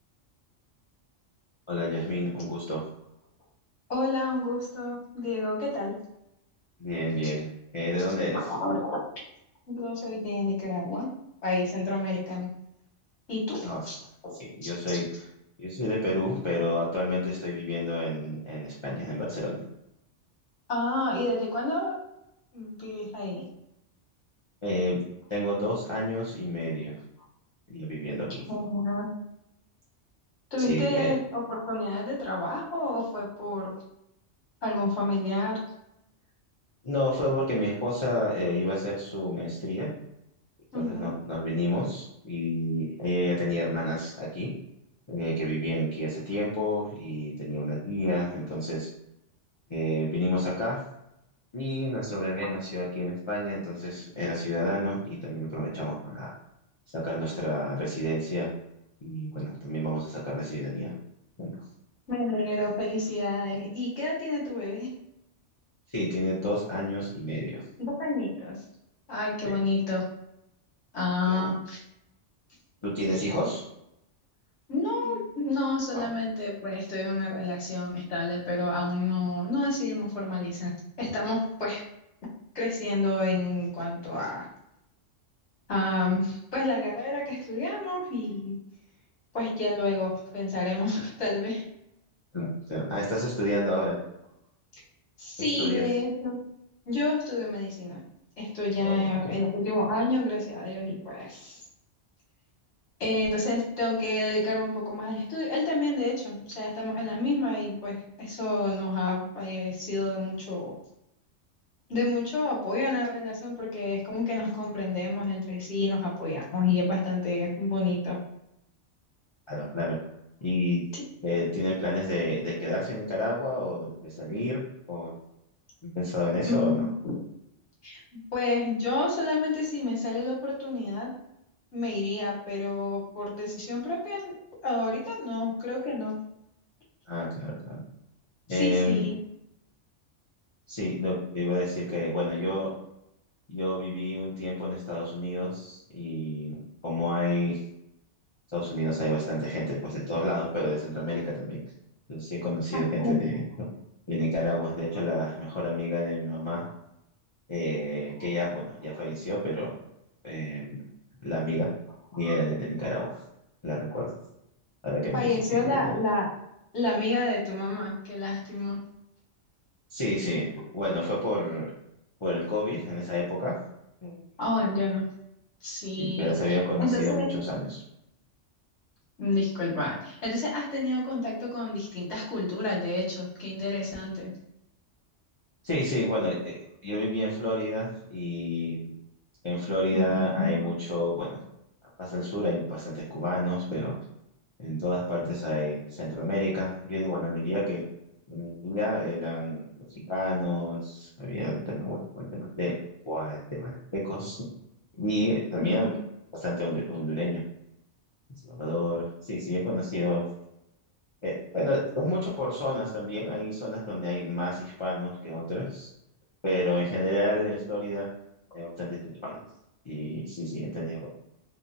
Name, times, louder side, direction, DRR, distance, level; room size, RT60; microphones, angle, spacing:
voice 1, 1.7-2.8 6.8-7.4 7.7-8.4 13.6-13.8 14.4-15.3 15.6-19.6 24.6-25.0 25.3-26.9 27.7-28.4 30.7-31.1 36.8-39.9 40.7-44.5 45.1-48.9 49.7-50.8 51.5-56.3 57.0-58.5 59.0-60.9 61.4-61.5 65.9-67.6 69.4-69.6 71.3-71.5 72.8-73.6 75.9-76.1 92.3-93.9 95.6-95.8 98.8-99.3 119.5-120.0 120.4-120.8 121.2-124.6 124.9-125.2 125.9-126.9 137.1-137.8 138.5-139.0 140.7-142.7 143.5-146.6 146.8-147.6 148.5-151.6 152.1-153.4 154.1-156.6 157.5-159.8 160.2-160.8 161.2-161.7 162.1-163.2 163.6-164.1 164.8-165.4 165.6-165.9 169.9-171.6 172.2-173.5 174.0-174.2 176.0-177.8 185.6-186.5 186.8-188.9 189.4-191.4 192.0-193.9 194.6-197.8 198.3-202.7 203.1-204.4 205.0-205.9 206.4-207.4 208.4-210.2 211.2-215.9 216.4-218.1 218.5-219.4 219.9-221.1, left 1 dB, 40° left, -8 dB, 0.4 m, -30 dB
voice 2, 3.9-5.9 7.2-7.3 8.4-9.0 9.7-11.1 11.4-12.5 13.3-14.7 20.7-21.9 22.5-23.4 28.5-29.1 30.5-33.7 34.6-35.6 40.7-41.1 62.1-64.9 67.8-68.6 69.1-70.0 70.9-71.8 74.7-80.7 81.0-81.8 82.5-84.4 85.7-88.5 89.3-91.6 95.2-96.4 96.9-98.0 98.4-101.6 103.0-110.7 111.9-118.2 120.9-121.0 126.5-127.2 127.8-131.1 131.7-134.3 134.6-136.1 138.5-139.2 152.7-153.2 162.2-162.3 165.1-166.3 166.7-168.8 174.4-175.0 175.6-176.3 176.8-177.4 179.2-184.3 189.9-190.6 205.6-205.9, left 2 dB, 70° left, -5 dB, 1.3 m, -29 dB
2.8 x 2.1 x 2.5 m, 0.81 s
omnidirectional pair, 1.2 m